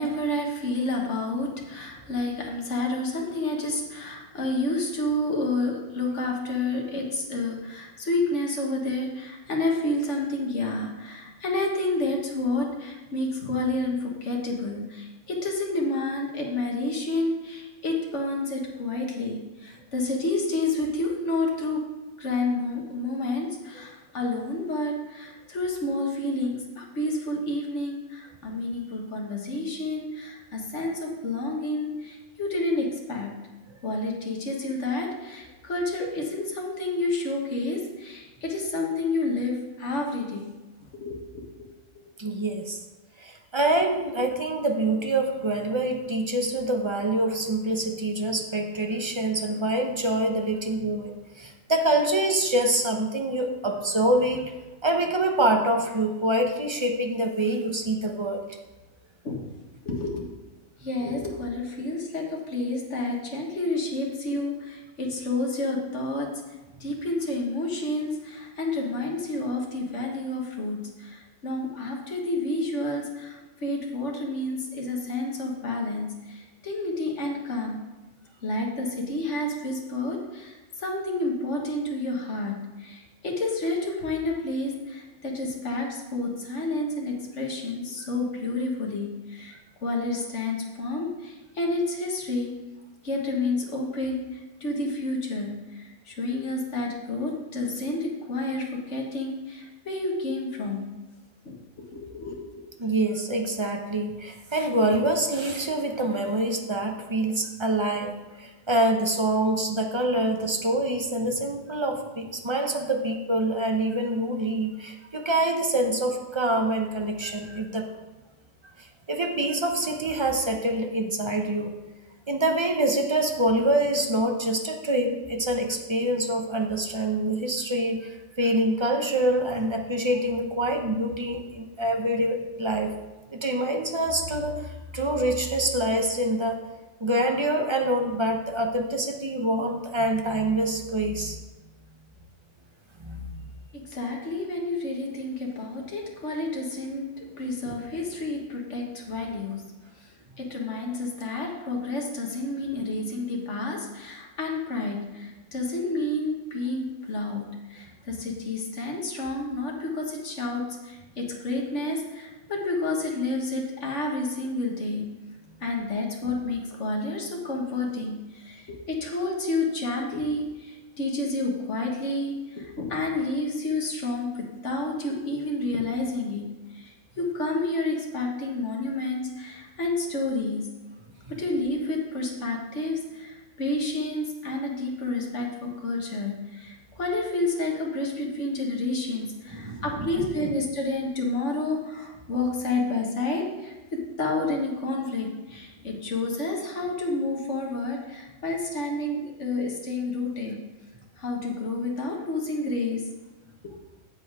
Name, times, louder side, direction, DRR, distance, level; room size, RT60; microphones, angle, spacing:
voice 1, 0.0-21.8 22.2-33.3 33.8-40.5 41.0-41.4 59.2-59.5 59.9-60.2 60.8-66.3 66.8-77.8 78.4-92.5 93.0-100.9 101.5-101.6 101.9-102.6 143.7-149.6 150.0-150.1 150.4-165.1 165.6-176.4 176.7-180.7 181.3-200.6 201.2-203.0, left 2 dB, 65° left, 0 dB, 1.8 m, -30 dB
voice 2, 42.2-42.8 43.2-54.5 54.8-58.6 66.7-66.8 102.8-117.9 118.8-121.7 122.3-132.9 133.3-136.6 137.0-141.4 143.0-143.5 150.3-150.4 189.5-190.5, right 1 dB, 25° right, 4 dB, 0.8 m, -26 dB
7.8 x 7.8 x 4.8 m, 1.1 s
omnidirectional pair, 1.3 m